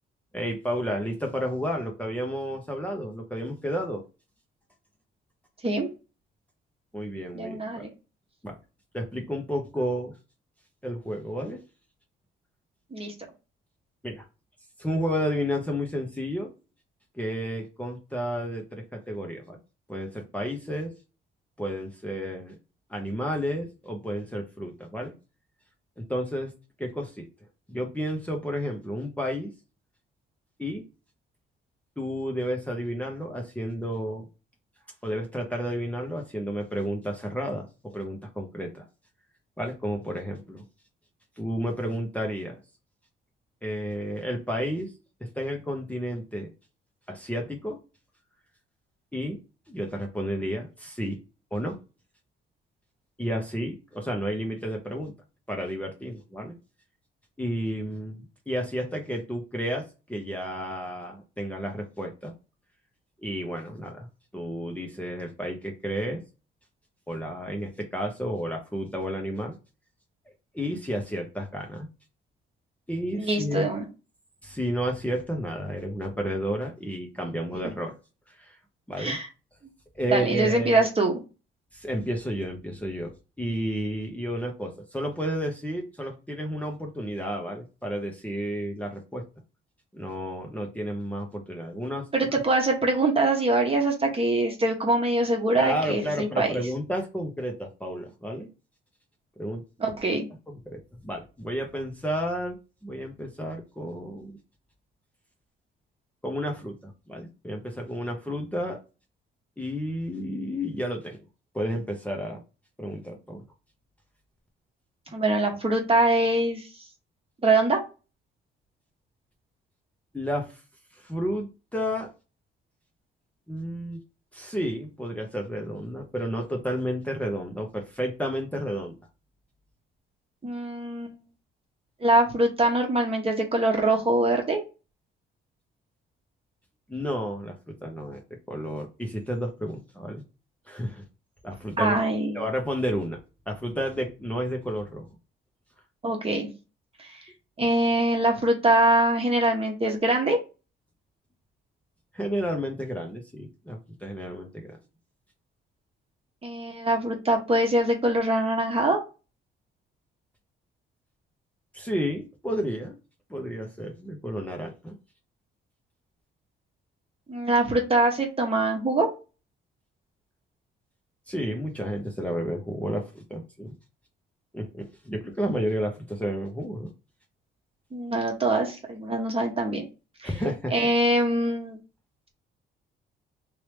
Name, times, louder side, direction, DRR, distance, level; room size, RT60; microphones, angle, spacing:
voice 1, 0.3-4.0 6.9-7.9 8.4-8.6 8.9-10.1 10.8-11.6 14.0-14.2 14.8-16.5 17.1-19.6 19.9-20.9 21.6-22.6 22.9-25.1 26.0-26.5 26.8-27.3 27.7-29.5 30.6-30.9 32.0-34.3 35.0-38.9 39.6-40.6 41.4-42.6 43.6-44.9 45.2-46.5 47.1-47.8 49.1-49.4 49.7-51.2 51.5-51.8 53.2-55.1 55.5-56.6 57.4-62.3 63.2-64.1 64.3-66.2 67.1-69.6 70.5-71.9 72.9-73.7 74.4-78.0 78.3-78.6 78.9-79.2 79.9-80.9 81.7-89.2 89.9-92.1 95.5-98.5 99.4-99.6 100.5-102.6 102.8-104.4 106.2-108.8 109.6-111.2 111.5-112.4 112.8-113.4 120.1-120.5 120.9-122.1 123.5-124.0 124.3-128.9 136.9-138.2 138.5-140.2 140.7-141.0 141.4-141.9 142.3-143.2 143.5-145.1 152.1-154.8 161.7-163.0 163.3-165.0 171.3-173.7 174.5-176.9 180.2-180.7, equal, 5° left, 1 dB, 0.9 m, -31 dB
voice 2, 7.3-7.9 12.9-13.1 73.1-73.9 79.0-79.3 80.1-81.1 92.1-96.5 99.8-100.3 115.1-116.7 117.4-117.8 130.4-131.1 132.0-134.6 141.8-142.4 146.0-146.5 147.0-147.2 147.6-150.4 156.4-159.0 167.3-169.1 177.9-179.8 180.2-180.3 180.7-181.8, right 2 dB, 30° right, 2 dB, 1.2 m, -23 dB
3.1 x 2.9 x 3.3 m, 0.30 s
cardioid pair, 90°, 20 cm